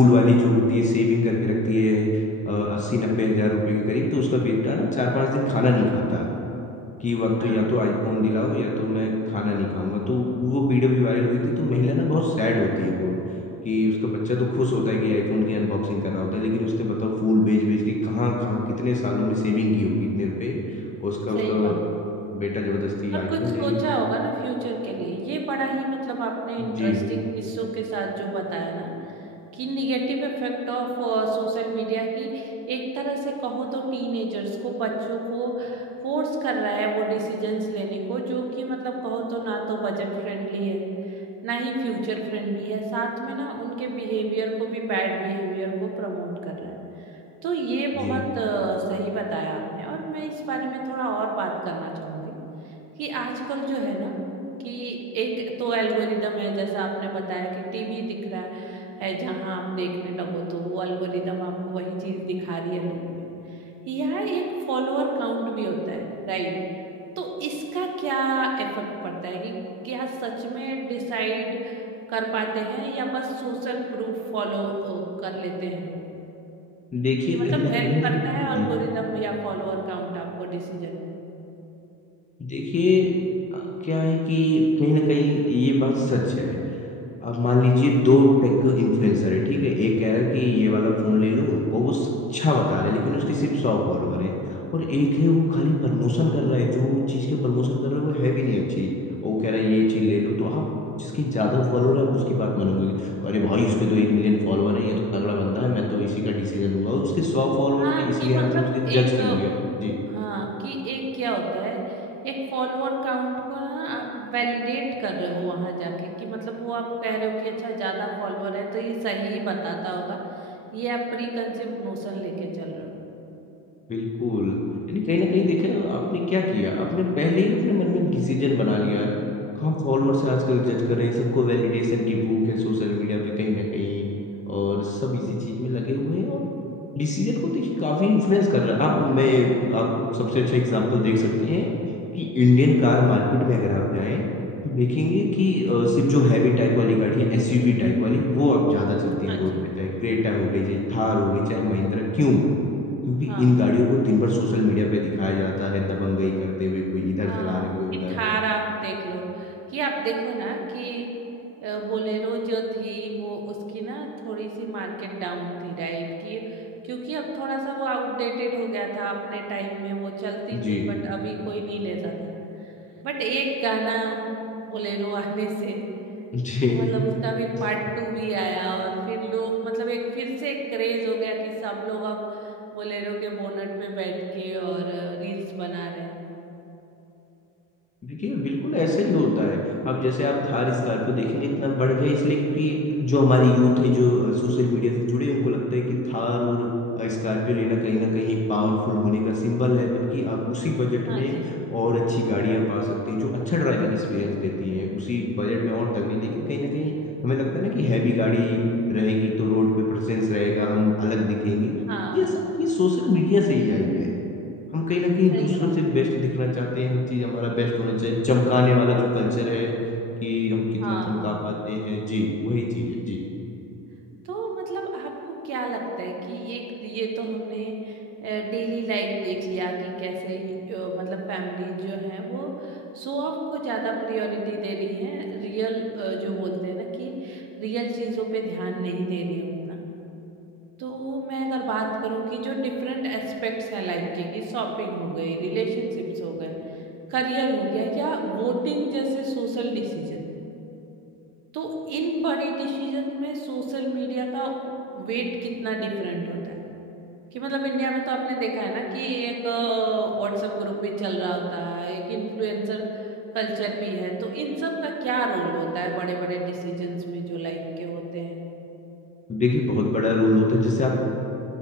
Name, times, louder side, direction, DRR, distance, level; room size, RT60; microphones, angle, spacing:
voice 1, 0.0-6.3 7.0-13.2 13.6-21.8 22.3-23.8 26.6-27.0 47.9-48.2 76.9-78.2 78.5-78.7 82.4-83.1 83.5-86.6 87.2-98.9 99.2-100.6 101.0-109.5 109.8-110.0 123.9-124.6 124.9-129.1 129.6-134.0 134.5-136.4 136.9-141.7 142.1-144.2 144.6-152.5 153.1-158.2 170.5-170.9 176.3-176.9 188.0-196.7 197.0-206.9 207.2-208.6 208.9-212.3 212.6-214.1 214.7-219.7 220.2-223.2 269.3-270.9, left 2 dB, 20° left, -1 dB, 0.6 m, -22 dB
voice 2, 7.4-7.7 21.3-21.8 23.1-28.9 29.5-47.1 47.4-52.3 53.0-54.2 54.6-55.3 55.6-63.3 63.9-66.5 67.2-69.5 69.8-76.0 77.3-81.1 107.8-109.4 110.1-122.9 149.3-149.7 153.3-153.6 157.2-161.1 161.6-172.3 173.0-174.2 174.6-175.8 176.7-186.2 201.0-201.5 211.9-212.3 215.3-216.0 220.8-221.4 224.3-225.1 225.4-239.8 240.8-246.5 247.1-250.2 251.5-254.5 254.9-256.6 257.3-268.4, right 3 dB, 85° right, 2 dB, 1.2 m, -28 dB
10.0 x 4.4 x 5.4 m, 3.0 s
cardioid pair, 155°, 38 cm